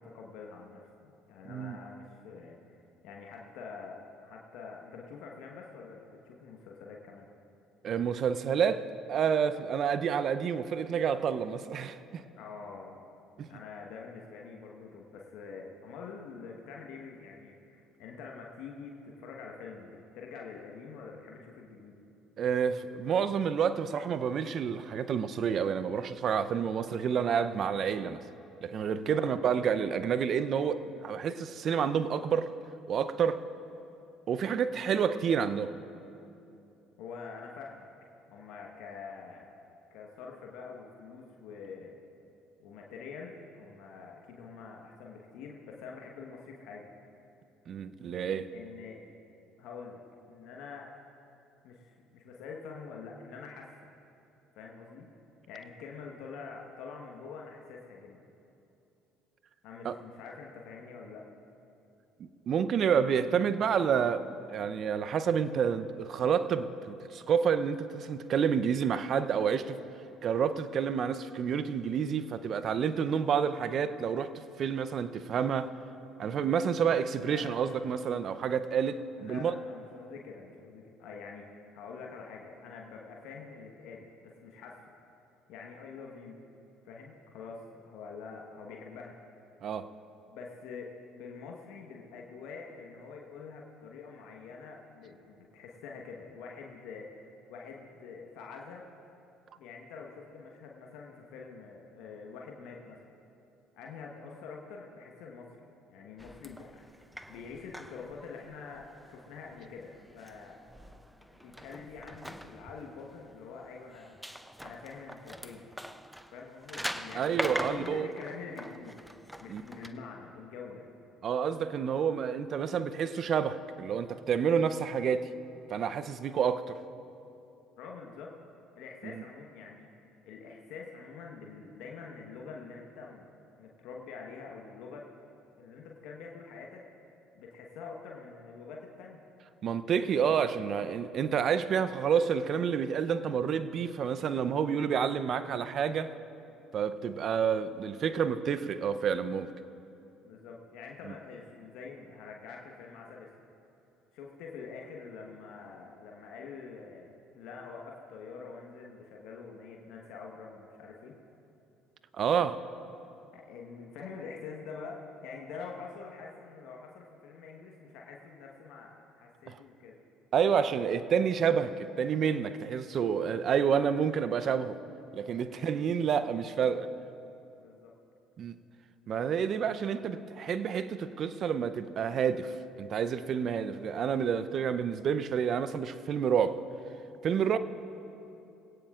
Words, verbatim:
متقبلها عن نفسي. يعني انا مش يعني حتى حتى انت بتشوف افلام بس ولا بتشوف مسلسلات كمان؟ آه، مسلسلات. آه، انا قديم على قديم وفرقه ناجي عطا الله مثلا. اه انا ده بالنسبه لي برضه توب. بس امال بتعمل ايه يعني؟ انت لما تيجي تتفرج على فيلم ترجع للقديم ولا بتحب تشوف الجديد؟ آه، في معظم الوقت بصراحه ما بعملش الحاجات المصريه قوي، انا ما بروحش اتفرج على فيلم مصري غير لو انا قاعد مع العيله مثلا. لكن غير كده انا بلجأ للاجنبي لان هو بحس السينما عندهم اكبر واكتر، وفي حاجات حلوه كتير عندهم. هو انا فاهم هما ك كصرف بقى وفلوس و... وماتيريال، هما اكيد هما احسن بكتير. بس انا بحب المصري في حاجه، امم اللي هي ايه؟ ان هقول ان انا مش مش مسألة فاهم ولا لا، ان انا حاسس. فاهم قصدي؟ يعني الكلمة اللي طالع طالعة من جوه انا حاسسها جدا. انا مش مش عارف انت فاهمني ولا لا. ممكن يبقى بيعتمد بقى على، يعني على حسب انت اتخلطت بالثقافه ان انت مثلا تتكلم انجليزي مع حد، او عشت في- جربت تتكلم مع ناس في كوميونتي انجليزي فتبقى اتعلمت منهم بعض الحاجات، لو رحت في فيلم مثلا تفهمها. انا فاهم مثلا شبه اكسبريشن قصدك مثلا، او حاجه اتقالت لا بالمصري. لا، مش قصدي كده مش قصدي كده. اه يعني هقول لك على حاجة، انا ببقى فاهم اللي اتقال بس مش حاسه. يعني I love you، فاهم؟ خلاص هو لا لا هو بيحبها. اه. بس بالمصري بالاجواء، بان هو يقولها بطريقه معينه ب- بتحسها كده. واحد واحد في عزا. يعني انت لو شفت مشهد مثلا في فيلم آه، واحد مات مثلا، انهي هتأثر اكتر؟ بحس المصري. يعني المصري بيعيش التصرفات اللي احنا شفناها قبل كده، فبيخلي عندي العقل الباطن اللي هو ايوه انا انا فاهم الخلفيه. فاهم قصدي؟ يعني ايوه، اه اللي بيحب هو الكلام اللي بيقوله، مش بالمعنى بالجوده. اه قصدك ان هو ما انت مثلا بتحسه شبهك، اللي هو انت بتعمله نفس حاجاتي فانا حاسس بيكو اكتر. اه بالظبط. الاحساس مم. عموما يعني الاحساس عموما بال... دايما اللغه اللي انت م- متربي عليها، او اللغه اللي انت بتتكلم بيها طول حياتك، بتحسها اكتر من اللغات التانية. منطقي، اه عشان إن- انت عايش بيها فخلاص الكلام اللي بيتقال ده انت مريت بيه، فمثلا لما هو بيقوله بيعلم معاك على حاجة فبتبقى الفكرة ما بتفرق. اه فعلا ممكن. بالظبط. يعني انت ما... ش- زي ما هرجعك لفيلم عسل اسود. شفت في الاخر لما لما قال لا انا هوقف الطياره وانزل وشغله اغنيه نانسي عجرم ومش عارف ايه. اه. ال- فاهم الاحساس ده بقى؟ يعني ده لو حصل، حاسس ان لو حصل في فيلم انجلش مش هحس بنفس ما حسيته كده. ايوه عشان التاني شبهك، التاني منك تحسه. ايوه انا ممكن ابقى شبهه، لكن التانيين لا مش فارقة. بالظبط. مم. ما هي دي بقى عشان انت بتحب حتة القصة لما تبقى هادف، انت عايز الفيلم هادف. انا من اللي قلت لك، أنا بالنسبة لي مش فارق لي. انا مثلا بشوف فيلم رعب، فيلم الرعب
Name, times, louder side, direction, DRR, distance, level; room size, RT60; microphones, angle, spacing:
voice 1, 0.0-7.3 12.4-13.1 13.5-22.0 29.0-29.3 37.0-37.9 38.3-39.5 39.9-41.9 42.6-46.9 48.5-49.0 49.6-50.0 50.3-50.9 51.6-53.7 54.5-55.1 55.5-58.3 59.6-61.2 77.3-77.6 79.1-84.8 85.5-86.4 86.8-89.1 90.3-98.9 99.6-103.0 103.7-107.0 107.3-110.6 111.2-115.7 116.3-119.0 119.4-120.9 127.8-128.3 128.8-129.9 130.2-133.3 133.6-135.1 135.6-136.9 137.3-139.2 150.2-153.3 154.1-161.1 163.3-170.0 175.5-175.8 177.5-177.9 187.4-187.6, left 5 dB, 70° left, 0 dB, 1.2 m, -46 dB
voice 2, 1.4-1.8 7.8-12.2 13.4-13.5 22.4-28.2 28.6-32.5 32.9-33.4 34.3-35.7 47.7-48.5 59.8-60.0 62.2-69.8 70.2-75.7 76.2-79.5 89.6-89.9 117.1-118.1 119.5-119.6 121.2-125.3 125.7-126.8 129.0-129.1 139.6-146.1 146.7-149.5 162.1-162.6 169.5-169.6 170.3-174.8 175.1-176.9 178.4-178.5 179.1-186.6 187.2-187.6, right 7 dB, 50° right, 13 dB, 0.6 m, -29 dB
sound 1, 106.2-119.9, equal, 5° right, 0.7 m, -43 dB
21.5 x 17.0 x 2.5 m, 2.8 s
hypercardioid pair, 60°, 0 cm